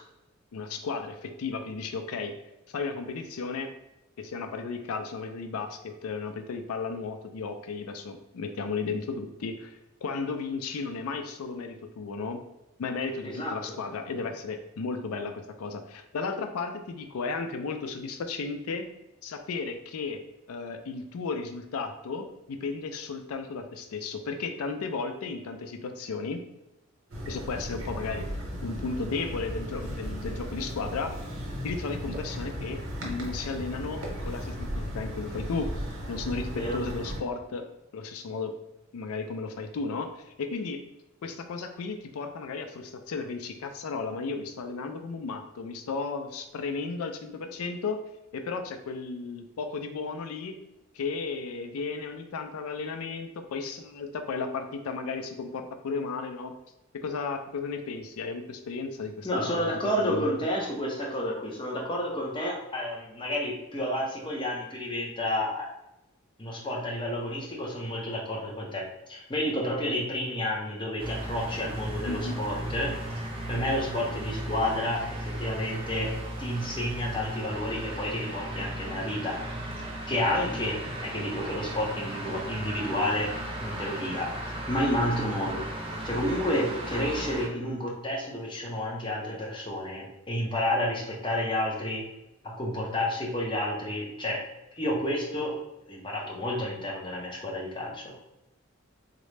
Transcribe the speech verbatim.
una squadra effettiva, quindi dici ok, fai una competizione che sia una partita di calcio, una partita di basket, una partita di pallanuoto, di hockey, adesso mettiamoli dentro tutti, quando vinci non è mai solo merito tuo, no? Ma è merito di tutta esatto. la squadra, e deve essere molto bella questa cosa. Dall'altra parte ti dico, è anche molto soddisfacente sapere che eh, il tuo risultato dipende soltanto da te stesso, perché tante volte, in tante situazioni, questo può essere un po' magari un punto debole del gioco, del, del gioco di squadra, ti ritrovi con persone che non si allenano con la stessa intensità in cui lo fai tu, non sono rispettosi dello sport allo stesso modo magari come lo fai tu, no? E quindi questa cosa qui ti porta magari a frustrazione, perché dici cazzarola, ma io mi sto allenando come un matto, mi sto spremendo al cento per cento, e però c'è quel poco di buono lì che viene ogni tanto all'allenamento, poi salta, poi la partita magari si comporta pure male, no? Che cosa, cosa ne pensi? Hai avuto esperienza di questa cosa? No, sono d'accordo con te su questa cosa qui, sono d'accordo con te, eh, magari più avanzi con gli anni più diventa uno sport a livello agonistico, sono molto d'accordo con te. Ma io dico proprio nei primi anni dove ti approcci al mondo dello sport, per me lo sport di squadra effettivamente ti insegna tanti valori che poi ti riporti anche nella vita, che anche, non è che dico che lo sport individuale non te lo dia, ma in altro modo. Cioè comunque crescere in un contesto dove ci sono anche altre persone e imparare a rispettare gli altri, a comportarsi con gli altri, cioè io questo ho imparato molto all'interno della mia squadra di calcio.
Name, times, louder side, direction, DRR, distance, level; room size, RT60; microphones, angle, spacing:
voice 1, 0.5-2.3 2.7-3.7 4.2-9.7 10.0-12.4 12.8-18.9 19.2-20.2 20.5-26.4 27.3-28.3 28.6-31.1 31.6-35.7 36.1-37.6 37.9-38.5 38.9-40.8 41.2-48.0 48.3-50.6 50.9-56.5 56.9-59.8 60.1-60.3 72.0-72.4, left 4 dB, 90° left, 6 dB, 0.4 m, -34 dB
voice 2, 13.2-13.5 36.5-36.9 59.2-65.7 66.4-73.1 73.5-76.1 76.4-79.4 80.1-83.3 83.6-85.6 86.0-92.1 92.4-94.4 94.8-95.5 95.9-98.0, left 1 dB, 20° left, -2 dB, 0.6 m, -30 dB
sound 1, 27.1-37.2, equal, 70° right, 0.9 m, -36 dB
sound 2, 71.0-87.5, right 1 dB, 25° right, 0.5 m, -36 dB
3.8 x 2.1 x 3.2 m, 0.91 s
head